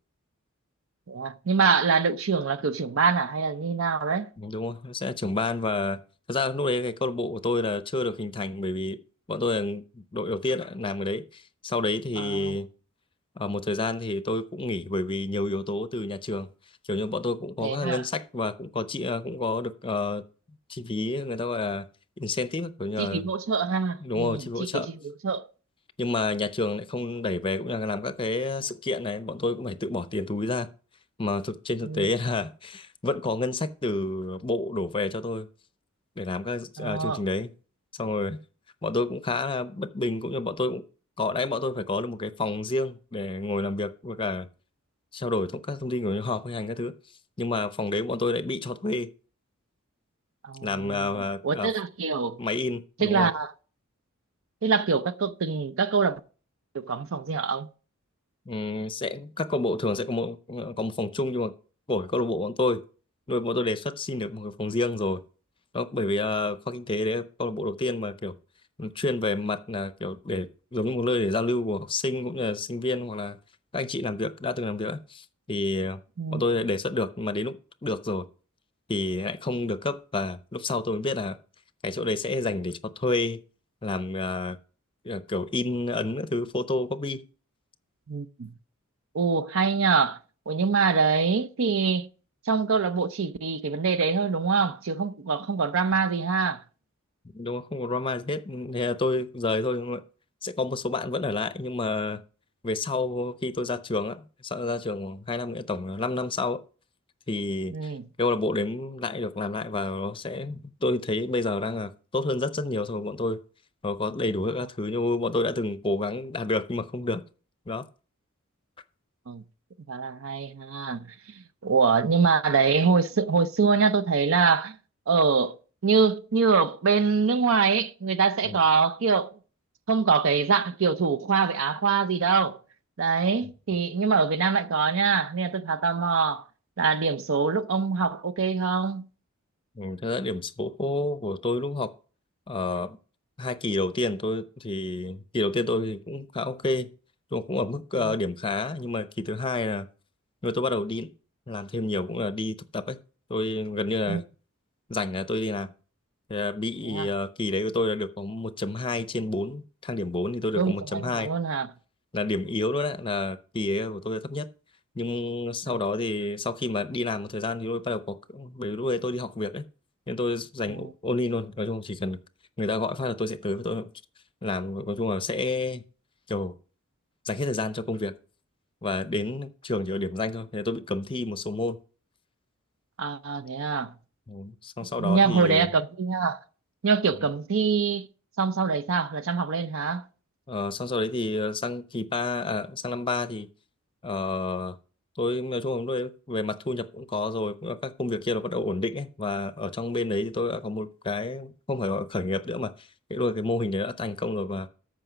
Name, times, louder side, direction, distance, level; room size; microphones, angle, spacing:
voice 1, 1.1-4.3 12.2-12.6 17.6-18.0 23.0-25.0 25.2-25.5 31.8-32.1 36.8-37.2 50.4-52.4 53.0-53.5 54.6-56.2 56.7-57.7 76.2-76.4 88.1-88.5 89.1-90.2 90.5-92.1 92.5-96.6 107.7-108.0 119.3-119.4 119.9-124.8 125.1-129.3 129.9-132.6 133.0-136.4 136.8-139.1 148.0-148.2 154.1-154.2 156.8-157.1 160.5-161.7 165.7-165.8 170.7-170.9 183.0-183.9 184.8-186.4 186.8-188.1 188.4-190.0, right 5 dB, 65° right, 0.6 m, -24 dB
voice 2, 4.4-6.0 6.3-9.0 9.3-12.7 13.4-16.5 16.9-20.2 20.7-21.8 22.2-23.2 24.0-24.9 26.0-30.7 31.2-35.5 36.2-37.5 38.0-38.4 38.8-40.8 41.2-44.5 45.1-46.9 47.4-49.1 50.6-51.7 52.4-53.3 58.5-61.5 61.9-62.8 63.3-65.2 65.7-68.3 68.8-73.4 73.7-76.0 76.3-78.3 78.9-81.4 81.8-83.4 83.8-84.6 85.0-87.2 97.3-100.0 100.4-102.2 102.6-106.6 107.3-107.9 108.2-113.4 113.8-117.2 117.7-117.8 128.4-128.6 139.8-141.9 142.5-143.0 143.4-146.9 147.3-149.9 150.4-151.1 151.5-153.0 153.3-154.2 154.9-155.7 156.3-161.3 162.1-164.5 165.0-169.6 170.1-172.2 172.6-173.9 174.4-175.8 176.3-176.5 177.3-178.1 178.8-181.8 184.3-185.7 190.5-193.5 194.0-194.8 195.2-204.7, left 2 dB, 25° left, 0.6 m, -29 dB
14.0 x 5.1 x 5.0 m
head